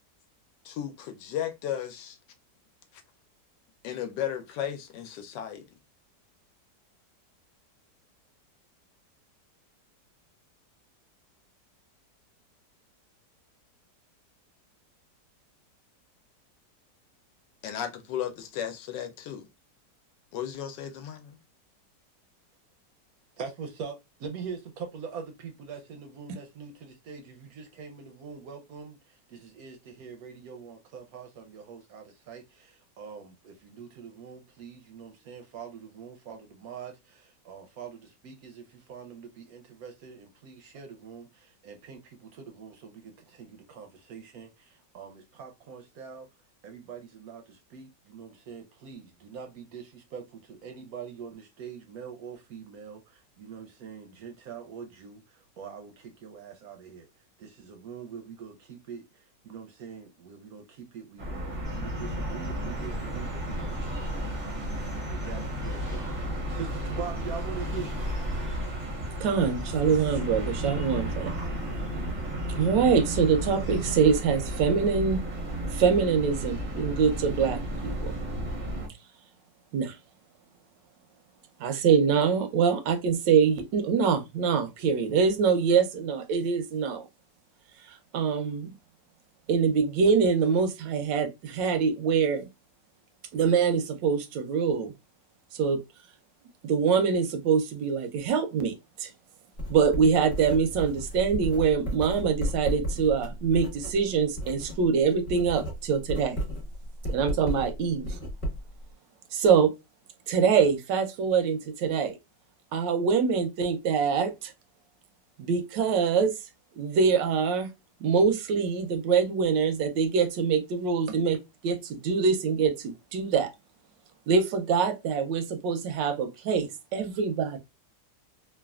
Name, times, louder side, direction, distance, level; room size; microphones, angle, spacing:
voice 1, 0.6-2.2 2.9-3.0 3.8-5.7 17.6-19.5 20.3-21.4, left 10 dB, 80° left, 1.2 m, -35 dB
voice 2, 23.4-46.3 46.6-57.1 57.4-66.2 66.5-68.0, right 6 dB, 70° right, 0.9 m, -43 dB
sound 1, 61.2-78.9, right 1 dB, 45° right, 0.6 m, -33 dB
sound 2, 61.6-74.0, left 3 dB, 50° left, 0.3 m, -42 dB
voice 3, 69.2-71.3 72.6-75.2 75.7-78.1 79.7-80.0 81.6-87.1 88.1-88.8 89.5-92.5 93.3-94.9 95.5-95.8 96.6-99.1 99.7-106.4 107.1-108.2 109.3-109.7 110.3-112.1 112.7-114.5 115.4-116.3 116.8-117.7 118.0-123.5 124.3-127.6, right 6 dB, 90° right, 1.3 m, -24 dB
Writing, 99.6-104.8 105.1-108.8, equal, 20° left, 1.0 m, -34 dB
3.2 x 2.3 x 2.3 m
omnidirectional pair, 1.9 m